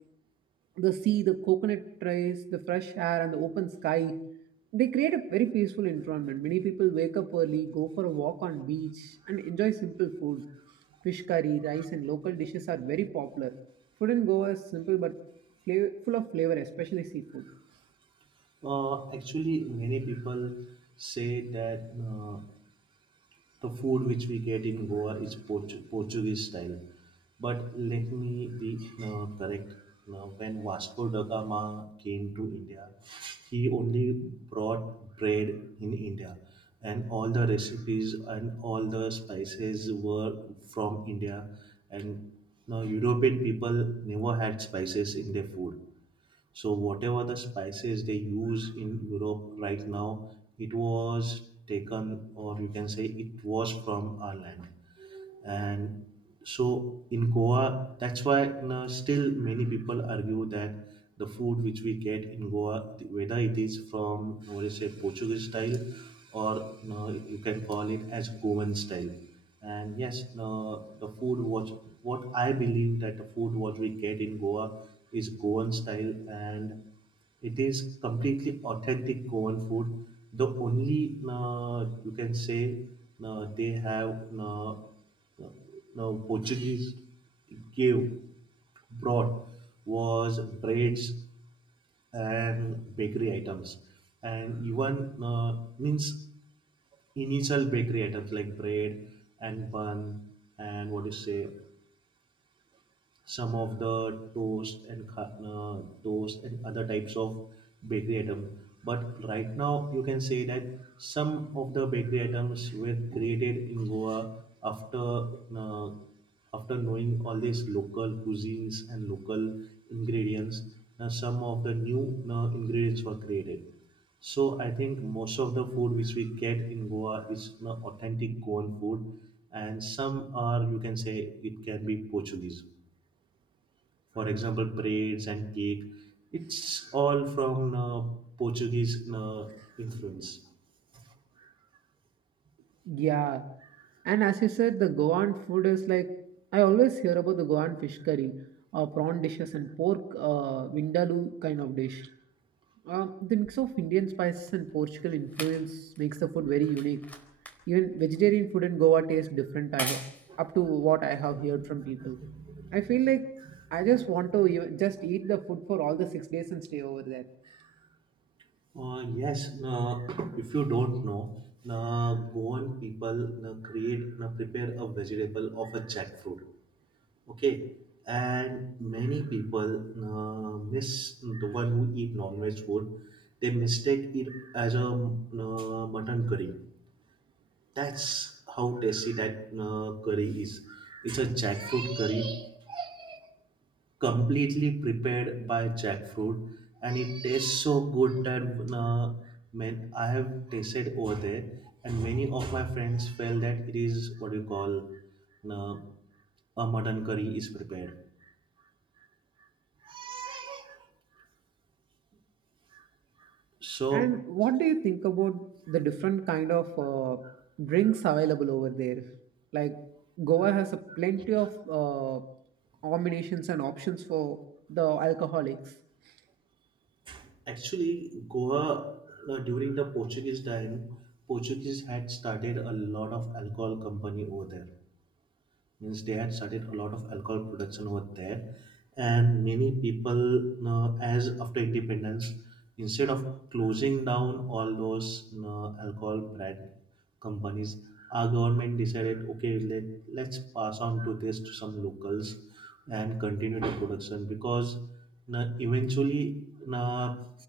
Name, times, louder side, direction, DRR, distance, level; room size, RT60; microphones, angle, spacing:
voice 1, 0.8-4.2 4.7-10.4 11.0-13.5 14.0-15.1 15.7-17.4 142.9-143.4 144.0-146.1 146.5-148.3 148.7-152.1 152.9-157.0 157.7-160.0 160.4-162.2 162.7-163.2 163.7-167.2 213.9-217.2 217.6-219.0 219.5-219.8 220.2-222.2 222.8-224.4 224.7-225.6, right 12 dB, 75° right, 7 dB, 1.3 m, -28 dB
voice 2, 18.6-20.5 21.0-22.4 23.6-26.8 27.4-29.6 30.1-34.8 35.2-36.3 36.8-41.4 41.9-42.2 42.7-45.7 46.5-50.2 50.6-51.4 51.7-54.7 55.0-55.9 56.4-60.7 61.2-69.1 69.6-71.7 72.0-74.7 75.1-76.7 77.4-79.9 80.3-82.8 83.2-84.8 85.4-86.9 87.5-88.1 88.9-89.3 89.9-91.1 92.1-93.7 94.2-96.2 97.2-99.0 99.4-100.2 100.6-101.5 103.3-107.4 107.8-108.5 108.8-110.7 111.0-114.3 114.6-115.9 116.5-119.5 119.9-120.6 121.0-123.6 124.2-129.0 129.5-132.6 134.1-135.8 136.3-138.1 138.4-139.5 139.8-140.4 161.5-163.0 163.8-164.0 164.4-164.5 167.5-167.6 168.7-171.3 171.6-176.4 177.4-177.6 178.1-182.9 183.4-186.5 187.8-193.2 194.0-196.4 196.8-199.1 199.5-201.5 201.8-204.9 205.4-205.8 206.6-207.9 209.8-210.8 212.7-212.8 213.6-214.1 217.2-217.3 227.1-230.8 231.3-234.6 235.8-238.4 239.0-242.3 242.8-243.2 243.5-246.6 247.2-254.8 255.3-256.3 256.6-257.2, right 4 dB, 30° right, 2 dB, 3.3 m, -31 dB
sound 1, 153.4-162.1 162.9-163.0, equal, 10° left, 4.3 m, -43 dB
28.5 x 12.0 x 8.6 m, 0.68 s
cardioid pair, 110°, 17 cm